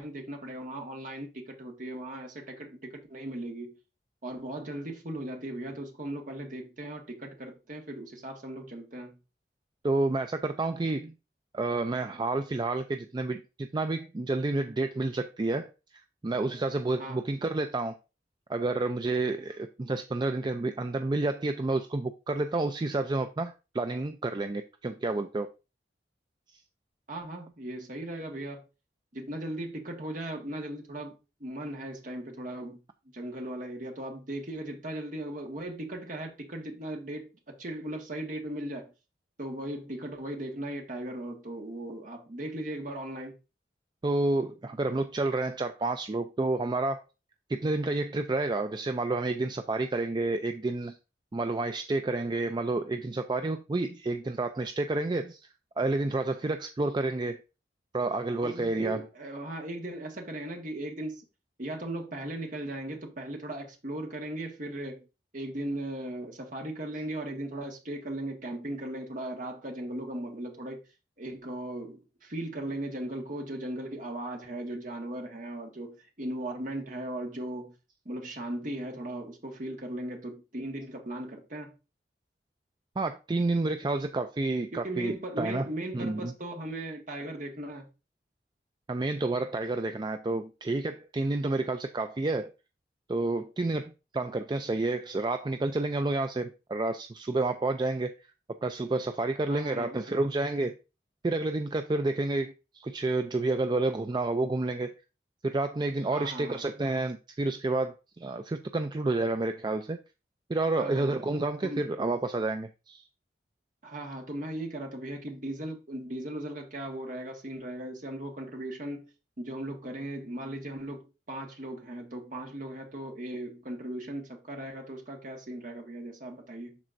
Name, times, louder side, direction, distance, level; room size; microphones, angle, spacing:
voice 1, 0.0-3.7 4.2-9.2 17.0-17.2 27.1-28.6 29.1-31.1 31.4-38.9 39.4-43.3 58.4-61.2 61.6-65.0 65.3-70.8 71.2-77.7 78.0-81.8 84.8-87.9 99.5-100.2 106.1-106.6 110.8-111.2 111.6-111.9 113.8-119.1 119.4-126.8, right 1 dB, 50° right, 1.6 m, -38 dB
voice 2, 9.8-11.1 11.5-15.7 16.2-18.0 18.5-25.5 44.0-47.0 47.5-51.0 51.3-55.4 55.8-57.4 57.9-59.1 83.0-85.7 85.9-86.3 88.9-92.5 93.1-98.2 98.5-100.7 101.2-105.0 105.4-110.0 110.5-113.0, right 2 dB, 25° right, 0.4 m, -30 dB
12.0 x 4.3 x 2.6 m
head